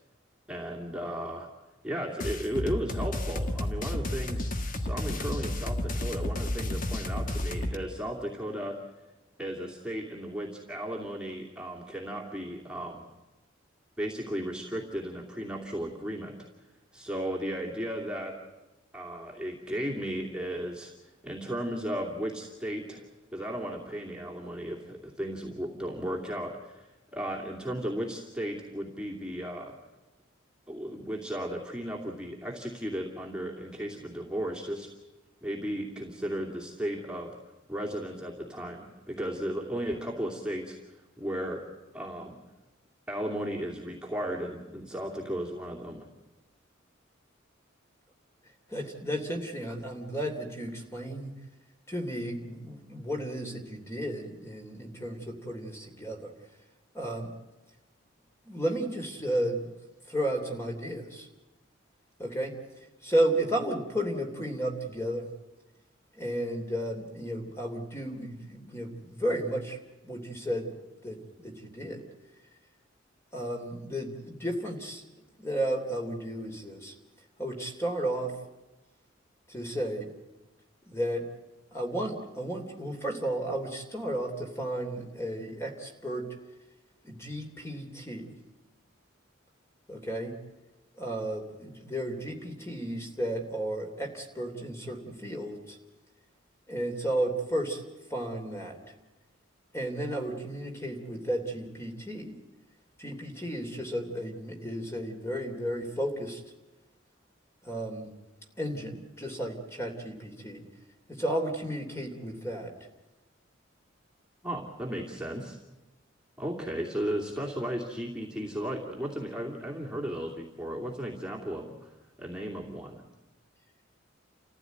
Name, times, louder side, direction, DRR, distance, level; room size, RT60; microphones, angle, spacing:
voice 1, 0.5-1.5 1.8-4.5 4.8-8.8 9.4-13.1 14.0-16.4 16.9-18.4 18.9-20.9 21.2-23.1 23.3-29.7 30.7-34.9 35.4-37.4 37.7-41.6 41.9-42.4 43.1-46.1 114.4-115.6 116.4-123.0, equal, 5° right, -3 dB, 2.7 m, -35 dB
sound 1, 2.2-7.8, left 1 dB, 40° left, 1.6 m, -31 dB
voice 2, 48.7-51.3 51.9-56.3 56.9-57.3 58.4-59.7 60.1-61.3 62.2-62.6 63.0-65.3 66.1-70.8 71.0-72.1 73.3-76.9 77.4-78.4 79.5-80.1 80.8-81.2 81.7-86.3 87.0-88.3 89.9-90.3 91.0-95.8 96.7-97.8 98.1-98.8 99.7-102.4 103.0-106.4 107.6-108.1 108.6-110.7 111.1-112.7, right 1 dB, 15° left, 3 dB, 3.2 m, -33 dB
30.0 x 15.0 x 9.3 m, 1.1 s
head